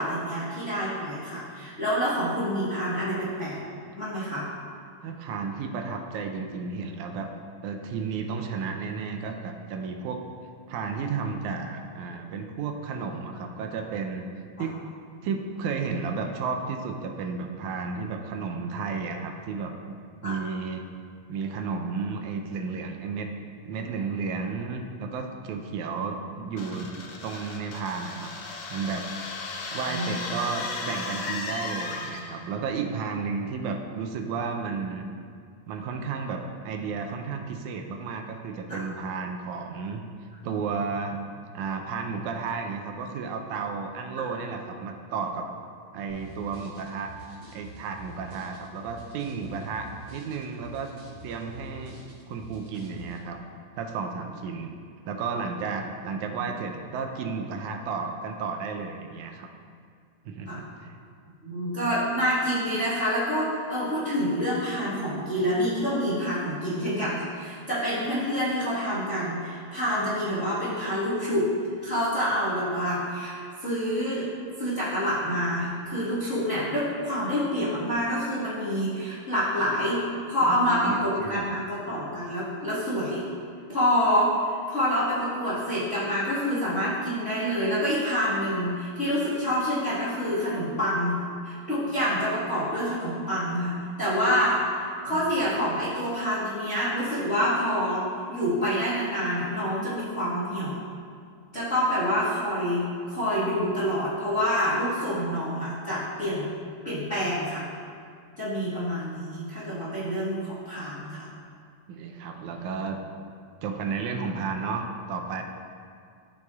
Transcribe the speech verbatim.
อย่างเงี้ยที่ได้ไปค่ะแล้วแล้วของคุณมีพานอะไรแปลกๆบ้างไหมคะถ้าพาร์ทที่ประทับใจจริงๆเห็นแล้วแบบเออทีมนี้ต้องชนะแน่ๆก็แบบจะมีพวกพานที่ทำจากอ่าเป็นพวกขนมอะครับก็จะเป็นที่ที่เคยเห็นแล้วแบบชอบที่สุดจะเป็นแบบพานที่แบบขนมไทยอะครับที่แบบมีมีขนมไอ้เหลืองๆไอ้เม็ดเม็ดเหลืองๆแล้วก็เขียวๆอยู่ตรงในพานนะครับมันแบบไหว้เสร็จก็แบ่งกันกินได้เลยอย่างเงี้ยครับแล้วก็อีกพานหนึ่งที่แบบรู้สึกว่ามันมันค่อนข้างแบบไอเดียค่อนข้างพิเศษมากๆก็คือจะเป็นพานของตัวอ่าพานหมูกระทะอย่างเงี้ยครับก็คือเอาเตาอั้งโล่เนี่ยแหละครับมาต่อกับไอตัวหมูกระทะไอถาดหมูกระทะครับแล้วก็ปิ้งหมูกระทะนิดนึงแล้วก็เตรียมให้คุณครูกินอย่างเงี้ยครับสักสองสามชิ้นแล้วก็หลังจากหลังจากไหว้เสร็จก็กินหมูกระทะต่อกันต่อได้เลยอย่างเงี้ยครับ ก็น่ากินดีนะคะแล้วก็เออพูดถึงเรื่องพานของกินแล้วนี่ก็มีพานของกินเช่นกันค่ะจะเป็นเพื่อนๆที่เขาทำกันพานจะมีแบบว่าเป็นพานลูกชุบเขาจะเอาแบบว่าซื้อซื้อจากตลาดมาคือลูกชุบเนี่ยด้วยความได้เปรียบมากๆก็คือมันมีหลากหลายพอเอามาประกบกันอะต่อต่อกันแล้วแล้วสวยพอพอเราเอาไปประกวดเสร็จกลับมาก็คือสามารถกินได้เลยแล้วก็อีกพานหนึ่งที่รู้สึกชอบเช่นกันก็คือขนมปัง ทุกอย่างจะประกอบด้วยขนมปังค่ะแต่ว่าข้อเสียของไอตัวพานตัวเนี้ยรู้สึกว่าพออยู่ไปได้นานๆน้องจะมีความเหนียวจะต้องแบบว่าคอยคอยดูตลอดเพราะว่ารูปทรงน้องอะจะเปลี่ยนเปลี่ยนแปลงค่ะจะมีประมาณนี้ถ้าเกิดว่าเป็นเรื่องของพานค่ะนี่ครับแล้วก็จบกันในเรื่องของพานเนาะต่อไป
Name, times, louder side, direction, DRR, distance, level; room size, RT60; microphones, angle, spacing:
voice 1, 0.0-3.6 4.0-4.5 20.2-20.4 29.9-30.2 38.7-38.8 44.2-44.3 60.5-60.6 61.4-71.5 71.8-73.3 73.6-74.3 74.6-83.3 83.7-91.2 91.4-100.8 101.5-106.5 106.8-107.7 108.4-111.3, equal, 45° left, -10 dB, 0.9 m, -27 dB
voice 2, 5.0-7.3 7.6-10.2 10.7-14.3 14.6-14.8 15.2-20.9 21.3-23.3 23.6-26.9 27.2-29.1 29.4-35.1 35.7-40.0 40.4-41.3 41.5-45.5 45.9-47.1 47.5-50.9 51.2-52.0 52.3-53.4 53.8-54.7 55.1-59.5 60.3-61.0 80.5-81.4 95.1-95.3 111.9-113.0 113.6-115.4, right 5 dB, 85° right, 4 dB, 2.0 m, -33 dB
sound 1, 26.6-32.5, left 3 dB, 75° left, 1.3 m, -35 dB
sound 2, 46.1-53.2, equal, 40° right, 2.6 m, -46 dB
13.5 x 5.5 x 2.4 m, 2.2 s
omnidirectional pair, 3.3 m